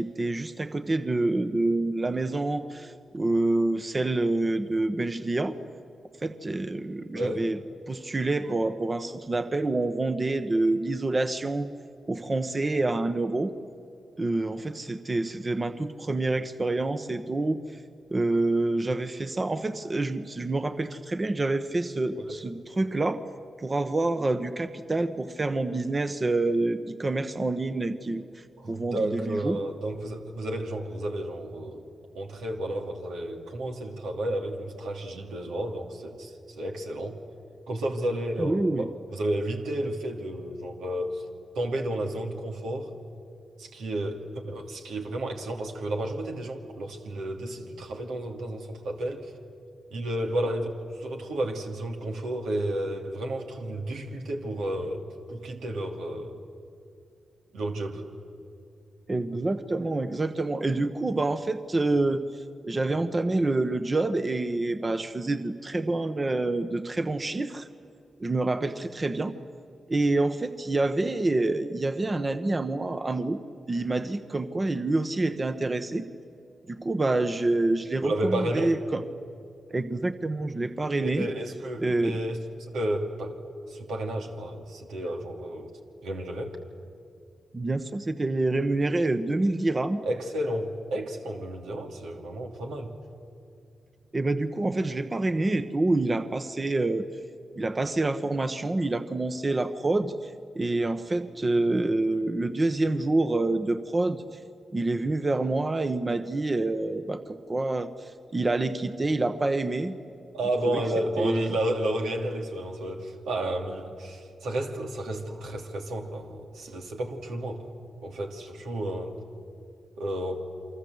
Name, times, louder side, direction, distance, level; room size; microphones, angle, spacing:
voice 1, 0.0-5.6 6.2-7.6 7.9-11.7 12.1-13.5 14.2-17.6 18.1-23.2 23.6-29.6 38.4-38.9 59.1-67.7 68.2-69.3 69.9-76.0 76.7-79.0 79.7-81.3 81.8-82.2 87.5-90.0 94.1-97.1 97.6-104.2 104.7-110.0 110.6-110.8 111.2-111.5, right 2 dB, 35° right, 1.2 m, -27 dB
voice 2, 7.1-7.5 22.2-22.4 28.6-31.9 32.1-37.2 37.7-41.2 41.5-42.9 43.6-49.3 49.9-56.4 57.5-58.0 78.0-78.7 81.0-83.4 83.7-85.7 86.0-86.6 90.0-92.9 110.3-117.7 118.0-119.2 120.0-120.4, right 1 dB, 90° right, 2.7 m, -32 dB
28.5 x 24.0 x 8.1 m
supercardioid pair, 50°, 0 cm